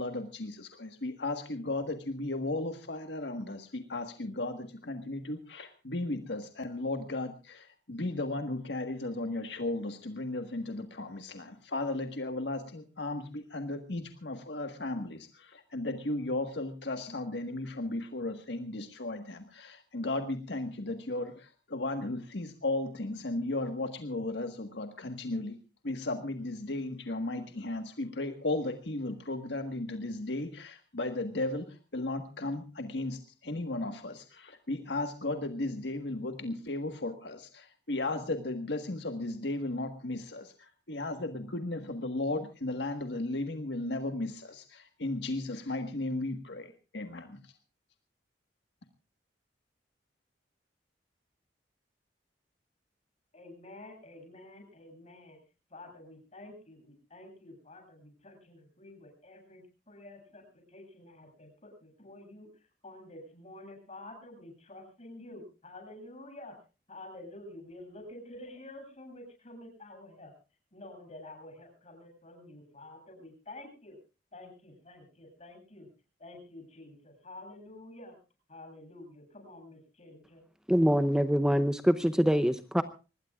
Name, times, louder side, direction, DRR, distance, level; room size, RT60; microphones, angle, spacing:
voice 1, 0.0-25.6 25.8-47.5, left 2 dB, 75° left, 6 dB, 1.5 m, -35 dB
voice 2, 53.3-55.4 55.7-66.6 66.9-70.3 70.7-74.0 74.3-75.9 76.2-78.2 78.5-80.4, left 1 dB, 40° left, 4 dB, 8.0 m, -49 dB
voice 3, 80.7-82.8, equal, 5° right, 10 dB, 0.7 m, -25 dB
25.0 x 20.0 x 2.4 m, 0.33 s
head